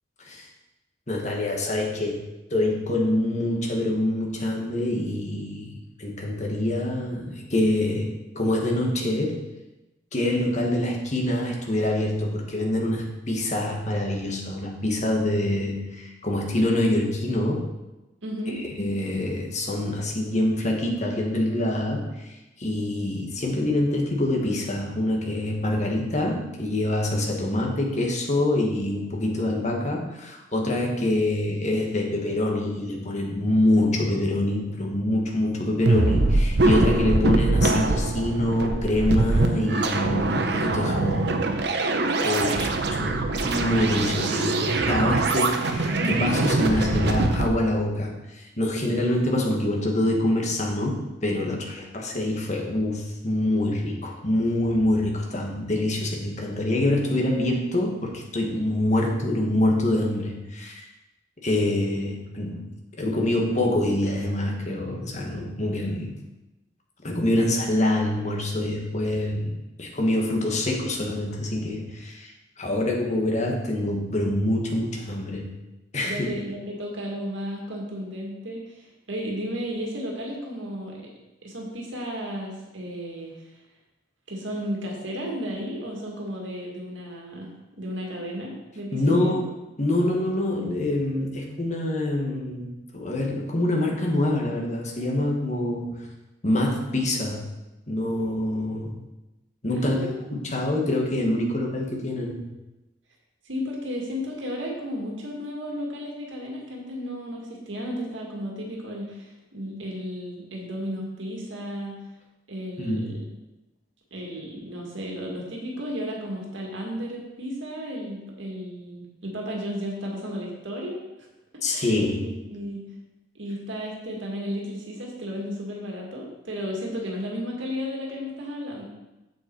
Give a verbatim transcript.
Natalia, sabes que estoy con mucha, pero mucha hambre y me encantaría que, como es de noche, que el local de la esquina estuviera abierto porque venden unas pizzas maravillosas, unas pizzas de como estilo neoyorquino. Eh, son así bien flaquitas, bien delgadas y siempre tienen tres tipos de pizza. Una que es margarita, que lleva salsa de tomate, queso y un poquito de albahaca. Otra que es de pepperoni y le ponen mucho pepperoni, pero mucho, mucho pepperoni. Y otra que le ponen así tocino, crema y, y queso. Oh, muy delicioso. Cada vez que, que paso se me hace la agua a la boca. No, generalmente paso porque igual trato de comer sano, pero la otra vez pasé y fue uf, muy rico, muy, muy rico, está delicioso. Me encantaría que ahora estuviera abierto porque estoy muerto, pero muerto de hambre. Eh, He comido poco hoy día, además, creo. O sea, no, como que me comí una ensalada al almuerzo y después he comido frutos secos solamente, así que ahora, como verás, tengo pero mucha, mucha hambre. Dale, me toca algo más contundente. Oye, dime, ¿y ese local es como, eh, son pizzas eh, que son caseras de ahí o son como de, de una, de una cadena de pizzería? No, no, no, no, no. Eh, es una, em, a ver, como una marca nueva, la verdad. Se llama como Mad Pizza. No, nunca la había Ah, escuchado y creo que es el único local que tienen. sí, porque siento que ahora hay como muchos nuevos locales de cadenas que antes no, no existían. Antes estaba como típico el, el, el Domino's Pizza, el, Mm. el, no sé, lo- los típicos, y ahora como está el Under Pizza, el, el, el Papa John's ya está pasando la historia, Sí, y, y está este también el Little Caesars que lo venden súper barato, pero siento que no es la misma calidad de la que me estás hablando.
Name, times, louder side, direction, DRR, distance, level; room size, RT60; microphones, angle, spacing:
voice 1, 1.1-2.2 2.5-9.4 10.1-17.6 18.8-41.3 42.2-60.9 61.4-62.7 63.0-66.2 67.0-75.5 75.9-76.2 88.9-89.5 89.8-96.1 96.4-97.4 97.9-99.0 99.6-102.4 112.8-113.0 121.6-122.3, left 1 dB, 40° left, 0 dB, 1.6 m, -25 dB
voice 2, 18.2-18.6 76.0-81.0 81.4-83.3 84.3-89.4 99.7-100.1 103.5-112.0 112.5-113.3 114.1-121.3 121.7-122.9 123.4-128.9, equal, 85° right, -1 dB, 1.9 m, -33 dB
sound 1, 35.9-47.5, right 2 dB, 60° right, 0.8 m, -23 dB
8.2 x 7.2 x 4.6 m, 1.0 s
head